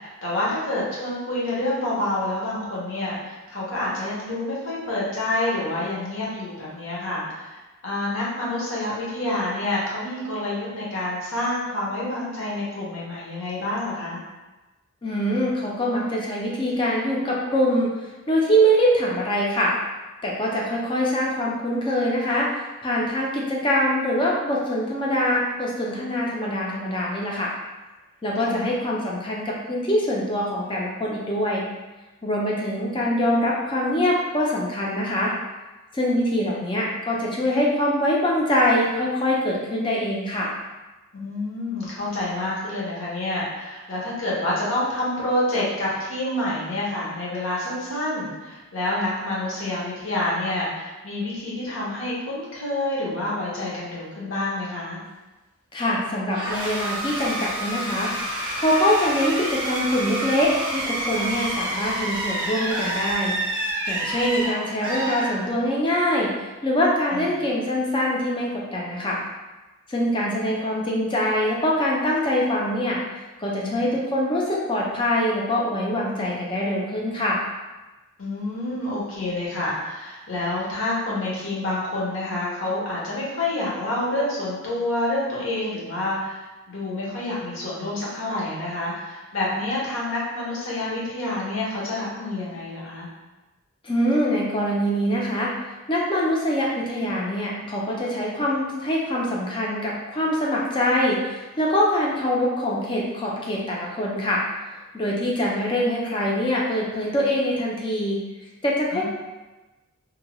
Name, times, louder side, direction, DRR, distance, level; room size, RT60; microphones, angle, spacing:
voice 1, 0.0-14.2 28.4-28.7 41.1-55.0 67.1-67.3 73.6-73.9 78.2-93.1 108.9-109.0, left 1 dB, 60° left, -6 dB, 0.9 m, -28 dB
voice 2, 15.0-17.9 18.3-19.7 20.2-27.5 28.2-31.7 32.2-35.3 35.9-40.5 55.7-58.1 58.6-63.3 63.9-66.3 66.6-69.2 69.9-73.0 73.4-77.4 93.8-95.5 95.9-104.4 104.9-108.2 108.6-109.0, equal, 25° left, -3 dB, 0.4 m, -24 dB
sound 1, 56.3-65.9, right 1 dB, 20° right, 0.6 m, -28 dB
2.7 x 2.2 x 2.9 m, 1.1 s
head